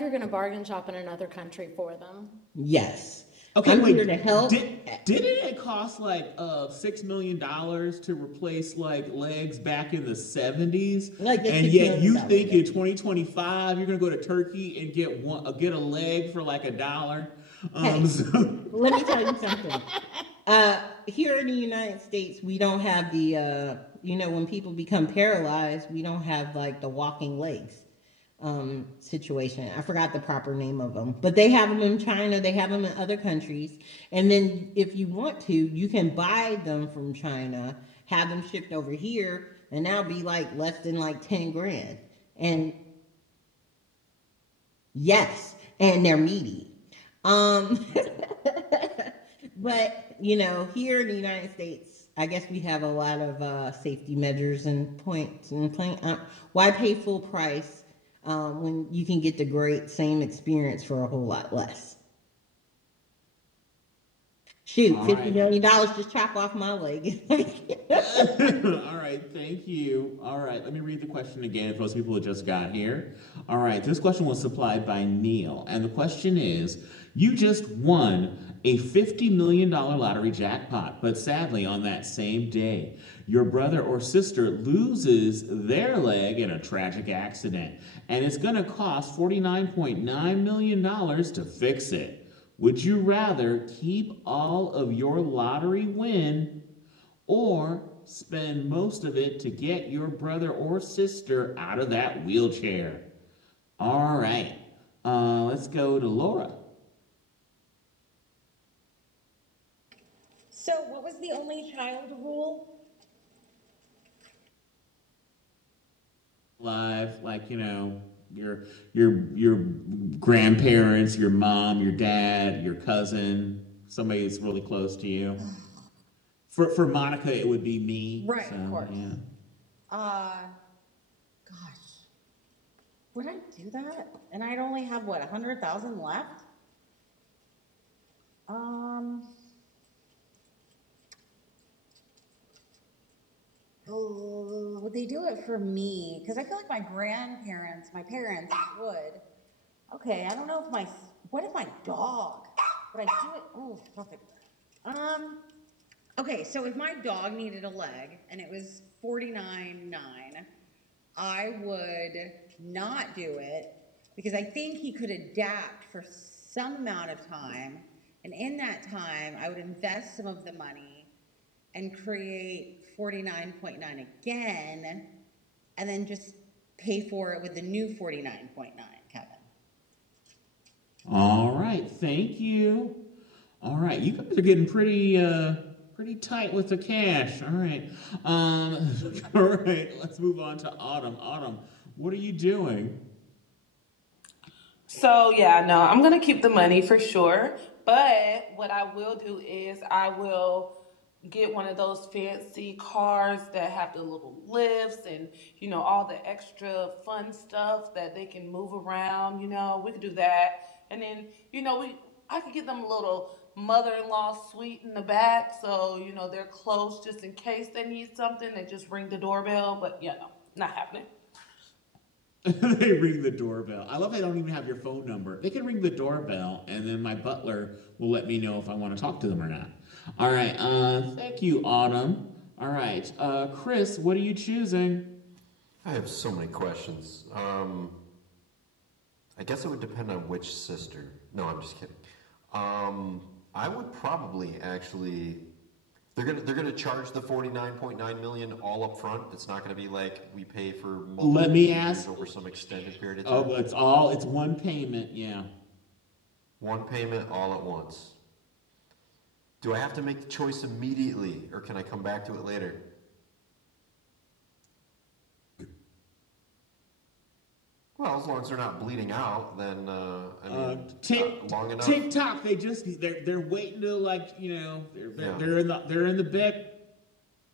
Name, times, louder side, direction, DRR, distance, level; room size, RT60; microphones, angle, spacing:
voice 1, 0.0-2.4 18.9-20.3, right 1 dB, ahead, 3 dB, 2.0 m, -32 dB
voice 2, 2.5-4.5 4.9-5.0 11.2-12.4 17.8-18.0 18.7-19.7 20.5-23.8 24.0-27.7 28.4-37.7 38.1-39.4 39.7-42.0 42.4-42.7 44.9-46.6 46.9-49.1 49.6-49.9 50.2-51.8 52.2-57.7 58.2-61.9 64.7-67.6 67.9-68.5, left 1 dB, 15° left, 5 dB, 0.9 m, -26 dB
voice 3, 3.6-4.0 4.4-4.6 5.1-18.5 64.9-65.3 67.9-92.1 92.6-96.5 97.3-97.8 98.1-103.0 103.8-104.5 105.0-106.5 116.6-118.0 118.3-123.6 123.9-125.4 126.5-128.2 128.5-129.1 181.1-182.9 183.6-185.6 186.0-191.6 192.0-192.9 222.4-227.7 228.0-232.2 232.6-235.0 251.2-252.3 253.3-255.5 270.5-271.2 271.8-276.5, left 3 dB, 45° left, 4 dB, 2.0 m, -26 dB
voice 4, 110.5-112.6 114.2-114.3 125.4-125.9 128.2-129.0 129.9-130.6 131.5-132.1 133.2-134.1 134.3-136.3 138.5-139.3 143.9-149.1 149.9-151.0 151.3-154.1 154.8-155.3 156.2-160.4 161.1-162.3 162.6-163.7 164.2-167.8 168.2-171.1 171.7-175.0 175.8-176.3 176.8-179.3, right 2 dB, 20° right, 5 dB, 1.7 m, -35 dB
voice 5, 194.9-200.6 201.2-210.5 210.9-211.2 211.5-211.9 212.3-213.2 213.6-220.3 220.6-221.0 221.3-221.4, left 6 dB, 80° left, 10 dB, 1.1 m, -26 dB
voice 6, 235.8-237.9 239.4-243.2 243.5-245.4 246.2-251.3 251.7-253.5 256.6-258.1 259.6-262.7 268.0-270.9 271.2-271.9 275.1-275.4, right 6 dB, 90° right, 3 dB, 1.7 m, -34 dB
27.5 x 12.0 x 3.2 m, 0.95 s
cardioid pair, 85°, 39 cm